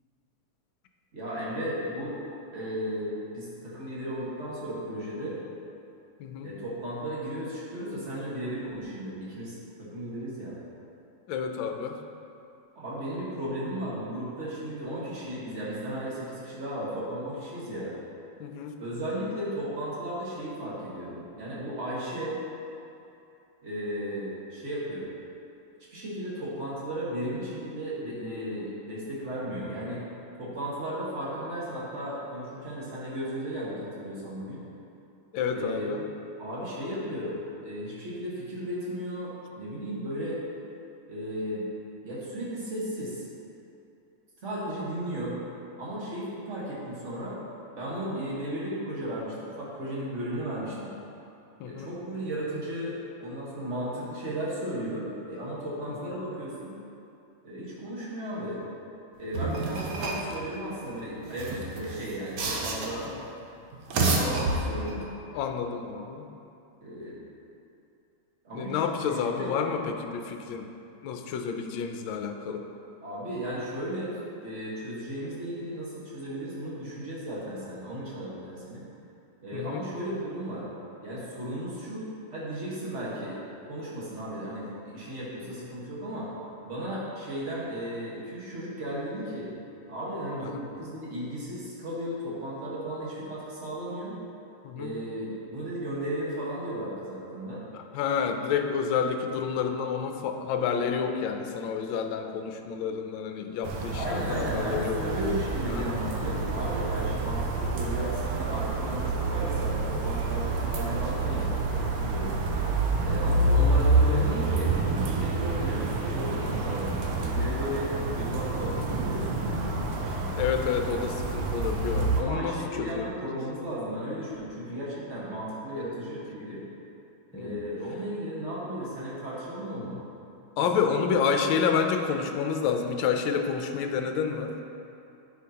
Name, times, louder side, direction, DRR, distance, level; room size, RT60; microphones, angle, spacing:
voice 1, 1.1-2.2 2.5-5.4 6.4-10.5 12.7-17.9 18.8-22.4 23.6-25.1 25.9-30.0 30.4-34.7 35.5-35.9 36.4-40.4 41.1-41.7 42.0-43.2 44.4-45.4 45.8-47.4 47.7-50.9 51.6-56.8 57.4-58.6 59.2-63.1 63.9-65.1 66.8-67.2 68.4-69.6 73.0-74.2 74.4-78.8 79.4-80.7 81.0-83.4 83.7-86.3 86.6-89.5 89.9-94.1 94.8-97.6 104.0-111.5 112.0-112.4 113.0-120.3 122.1-126.7 127.3-129.9 130.8-130.9, equal, 35° right, -7 dB, 1.6 m, -35 dB
voice 2, 6.2-6.5 11.3-12.0 18.4-18.7 35.3-36.0 51.6-51.9 55.9-56.1 59.4-59.6 63.1-63.2 65.3-66.3 68.5-70.7 71.0-72.7 79.5-79.8 85.5-85.7 90.4-90.6 94.6-94.9 97.7-105.0 105.7-105.9 106.5-106.6 108.7-109.0 109.9-110.0 111.6-112.0 119.7-120.0 120.4-123.1 124.7-124.8 127.3-127.6 129.8-130.0 130.6-134.5, left 6 dB, 75° left, 5 dB, 1.2 m, -29 dB
sound 1, 59.3-60.3 61.2-63.1 63.7-65.0, right 3 dB, 65° right, 1.2 m, -29 dB
sound 2, 103.6-122.2, right 2 dB, 85° right, 1.6 m, -28 dB
9.8 x 5.2 x 2.9 m, 2.7 s
omnidirectional pair, 2.4 m